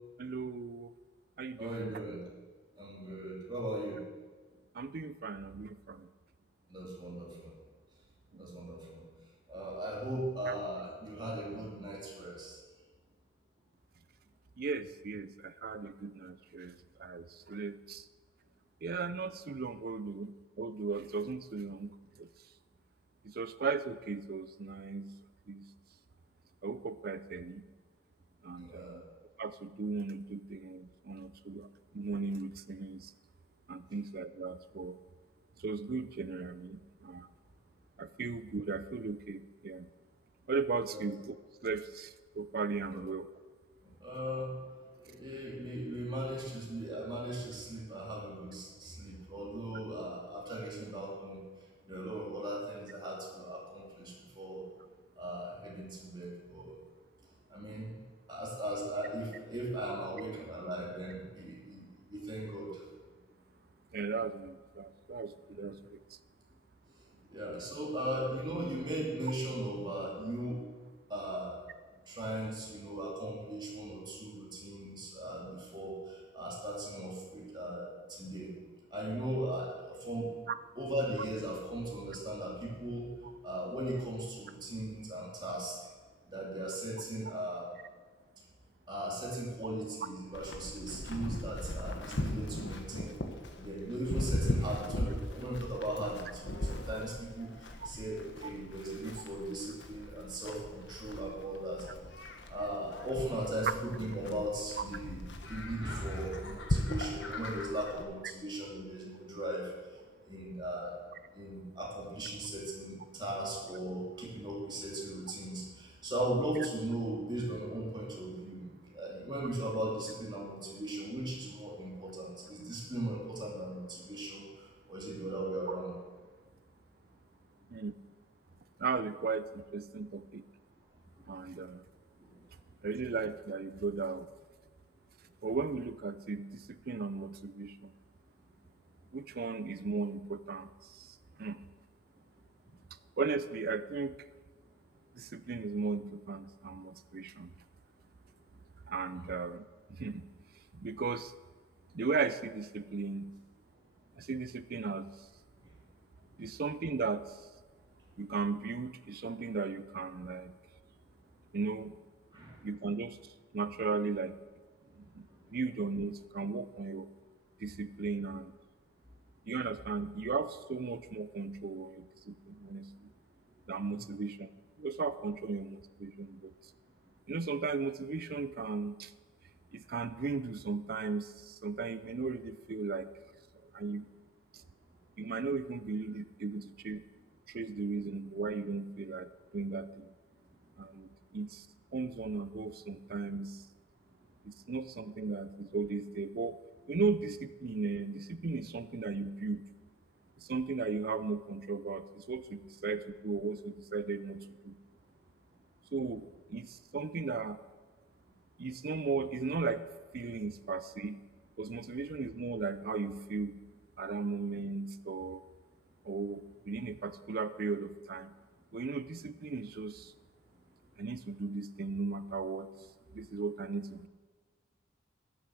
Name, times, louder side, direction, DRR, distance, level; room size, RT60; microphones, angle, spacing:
voice 1, 0.2-0.9 1.4-2.0 4.7-6.1 8.3-8.5 10.5-10.6 14.6-18.0 18.8-22.3 23.2-25.1 25.5-25.7 26.6-27.6 28.4-29.0 29.4-31.7 31.9-33.1 33.7-35.0 35.6-37.3 38.0-39.9 40.5-41.3 41.6-43.3 63.9-66.0 127.7-127.9 128.8-130.4 131.3-131.8 132.8-134.3 135.4-137.9 139.1-141.6 143.2-144.2 145.2-147.5 148.9-150.2 150.7-151.3 151.9-153.3 154.2-155.1 156.4-157.4 158.2-160.5 161.5-162.0 162.6-163.2 163.5-164.4 164.9-165.3 165.5-167.1 167.6-168.5 169.5-173.1 173.7-174.5 174.8-176.5 177.3-179.1 179.7-183.1 183.6-184.0 185.2-187.0 187.5-190.1 190.8-191.7 191.9-193.6 194.4-196.6 196.9-199.6 200.4-204.8 205.9-207.6 208.6-209.8 210.1-211.2 211.6-213.6 214.0-215.4 216.0-218.3 218.7-220.1 221.0-222.7 223.1-224.1, right 4 dB, 55° right, 15 dB, 0.5 m, -36 dB
voice 2, 1.6-2.2 2.8-4.0 6.7-7.5 8.4-9.0 9.5-12.6 28.6-29.0 40.9-41.0 42.9-43.0 44.0-44.5 45.0-51.4 51.9-54.6 55.2-56.7 57.5-58.0 58.3-62.8 65.6-65.7 67.3-70.7 71.1-71.6 72.1-78.5 78.9-80.3 80.8-83.1 83.4-85.7 86.3-87.7 88.9-93.2 93.5-97.5 97.8-101.9 102.5-109.7 110.2-110.9 111.3-124.4 124.9-125.9 132.2-132.3 149.2-149.3 162.3-162.5, right 1 dB, 25° right, -4 dB, 2.6 m, -38 dB
Livestock farm animals working animals, 90.3-108.0, left 1 dB, 80° left, 1.4 m, -38 dB
12.5 x 7.9 x 6.9 m, 1.4 s
head